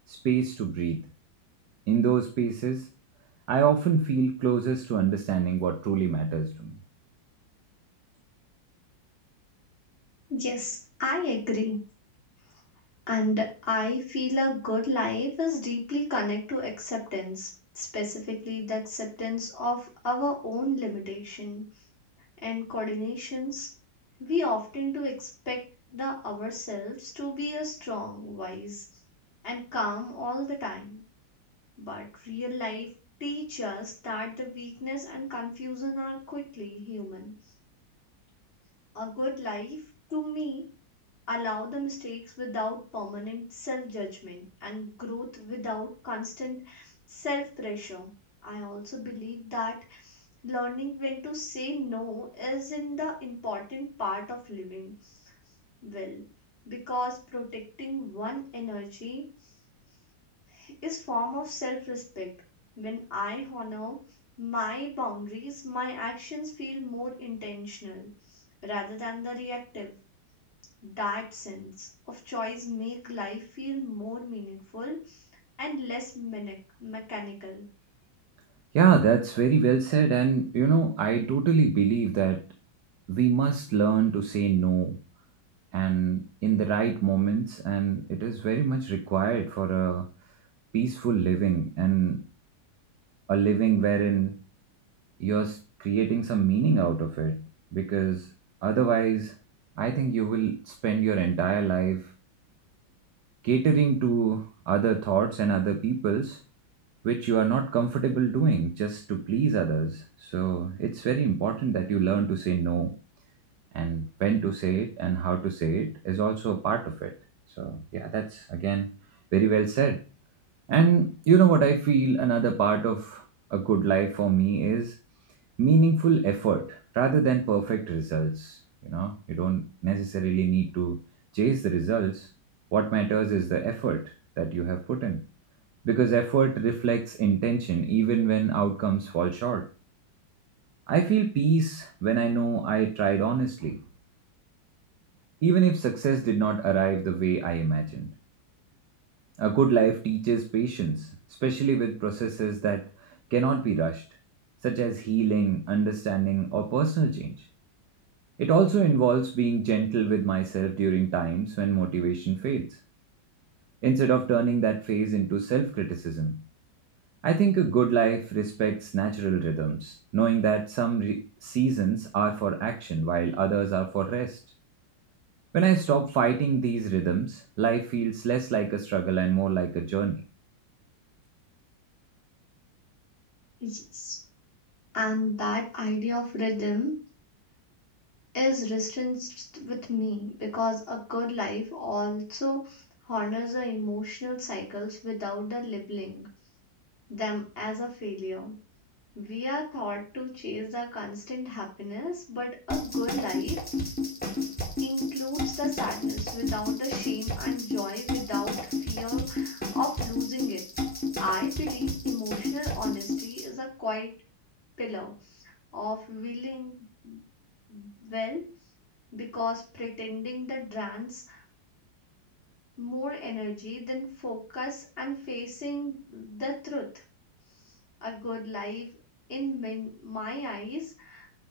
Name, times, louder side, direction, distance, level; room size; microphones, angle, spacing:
voice 1, 0.1-1.0 1.9-2.9 3.5-6.7 78.7-82.4 83.1-85.0 85.7-90.1 90.7-92.2 93.3-94.4 95.2-97.5 97.7-98.3 98.6-99.3 99.8-102.1 103.4-106.4 107.0-112.9 113.7-117.1 117.6-118.9 119.3-120.0 120.7-123.2 123.5-124.9 125.6-131.0 131.3-132.3 132.7-135.2 135.8-139.7 140.9-143.8 145.4-148.1 149.4-151.1 151.4-154.0 154.6-157.5 158.4-162.7 163.8-166.4 167.2-174.4 175.5-180.2, right 7 dB, 60° right, 1.4 m, -25 dB
voice 2, 10.3-11.8 13.1-17.5 17.7-21.6 22.4-23.7 24.2-25.6 25.9-28.8 29.4-31.0 31.8-32.9 33.2-37.3 38.9-39.8 40.1-40.6 41.3-48.1 48.4-55.1 55.8-56.2 56.7-59.2 60.5-62.3 62.8-64.0 64.4-69.9 70.8-75.2 75.6-77.7 183.6-184.2 184.9-186.9 188.3-196.3 197.1-198.5 199.2-204.0 204.8-210.6 211.2-214.1 214.8-216.7 217.0-217.2 217.7-218.4 219.1-221.4 222.8-227.0 228.0-228.9 229.3-231.3, left 2 dB, 30° left, 3.4 m, -33 dB
sound 1, 202.7-213.5, left 2 dB, 5° left, 2.5 m, -32 dB
10.5 x 6.3 x 5.4 m
omnidirectional pair, 2.1 m